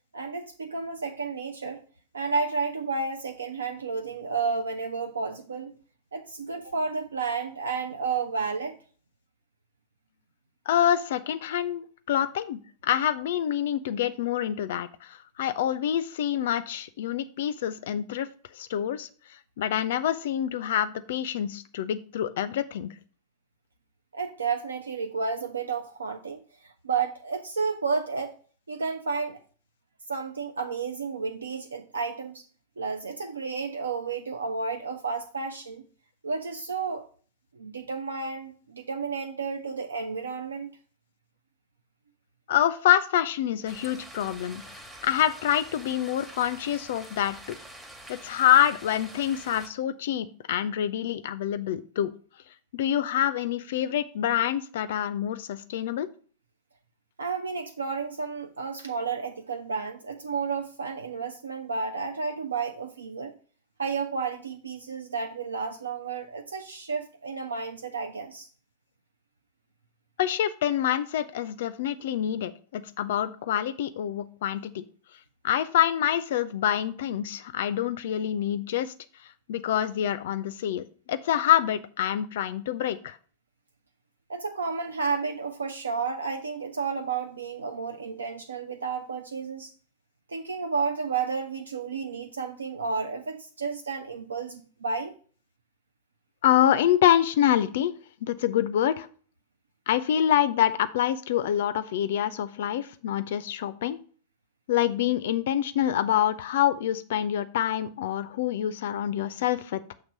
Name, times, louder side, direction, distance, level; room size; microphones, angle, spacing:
voice 1, 0.1-1.8 2.1-5.7 6.1-8.8 24.1-28.3 28.7-29.4 30.1-32.5 32.8-35.8 36.2-37.1 37.5-40.7 57.2-63.4 63.8-68.5 84.3-89.7 90.3-95.1, right 5 dB, 75° right, 0.4 m, -31 dB
voice 2, 10.7-18.3 18.5-22.9 42.5-44.6 45.0-47.6 48.1-52.1 52.7-56.1 70.2-74.8 75.4-78.9 79.2-83.2 96.4-97.9 98.2-99.1 99.9-104.0 104.7-109.9, left 11 dB, 55° left, 0.4 m, -26 dB
sound 1, 43.7-49.7, right 1 dB, 15° right, 1.0 m, -46 dB
6.6 x 3.1 x 5.9 m
figure-of-eight pair, 90°, 0 cm